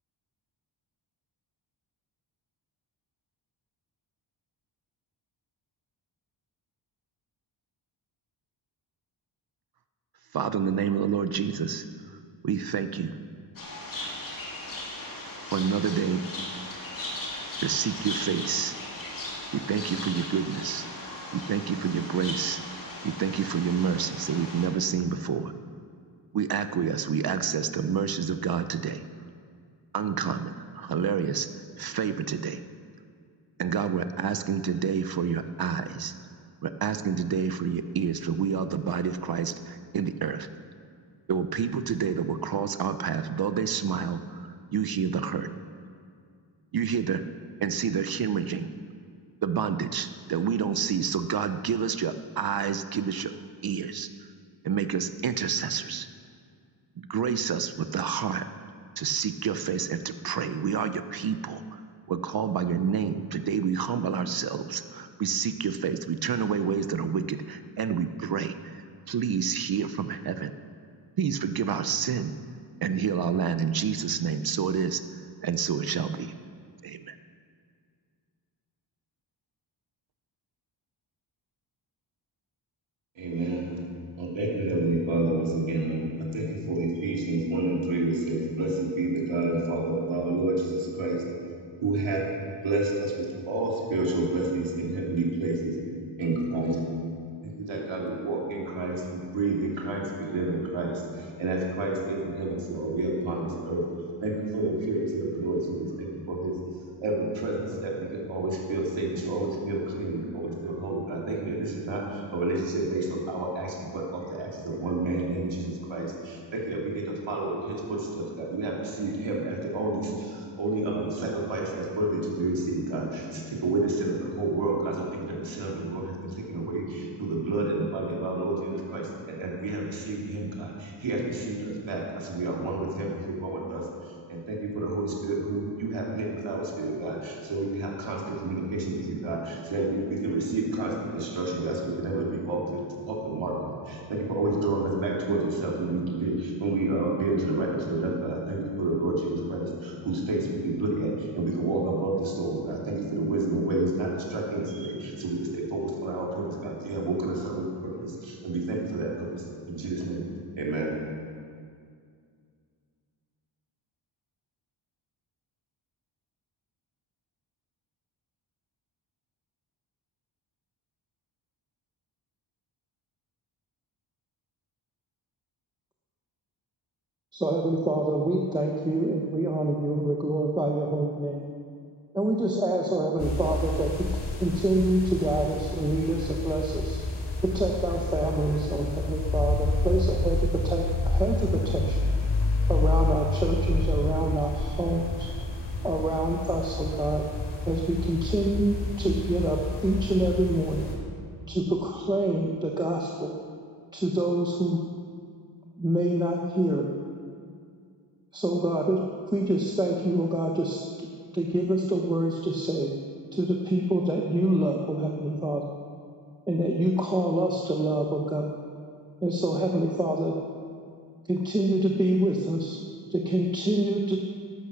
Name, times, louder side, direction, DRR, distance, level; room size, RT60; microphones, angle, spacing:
voice 1, 10.3-11.9 12.4-13.2 15.5-16.3 17.6-18.7 19.5-20.9 21.3-22.6 23.0-25.5 26.3-29.0 29.9-31.5 31.8-32.6 33.6-36.1 36.6-40.5 41.3-45.5 46.7-47.2 47.6-48.7 49.4-53.3 53.6-54.3 54.6-56.1 57.0-58.4 59.0-61.8 62.1-70.5 71.2-72.3 72.8-75.0 75.4-76.3 76.8-77.2, right 7 dB, 50° right, 11 dB, 0.6 m, -28 dB
sound 1, 13.6-24.7, left 1 dB, 40° left, 2.7 m, -38 dB
voice 2, 83.1-83.8 84.2-91.2 91.8-92.2 92.6-95.8 96.2-96.8 97.4-103.8 104.2-106.6 107.0-160.2 160.6-160.9, right 2 dB, 65° right, -2 dB, 3.0 m, -29 dB
voice 3, 177.3-181.5 182.1-183.9 184.4-187.0 187.4-192.0 192.7-195.3 195.8-197.2 197.7-200.9 201.5-203.3 203.9-204.8 205.8-206.9 208.3-209.0 209.3-210.9 211.3-212.9 213.3-215.6 216.5-218.5 219.2-220.3 221.3-222.8 223.1-224.2, right 1 dB, 10° right, -1 dB, 0.9 m, -26 dB
sound 2, 183.2-200.9, left 2 dB, 80° left, 3.2 m, -28 dB
14.0 x 12.0 x 6.4 m, 2.2 s
wide cardioid pair, 165°, 49 cm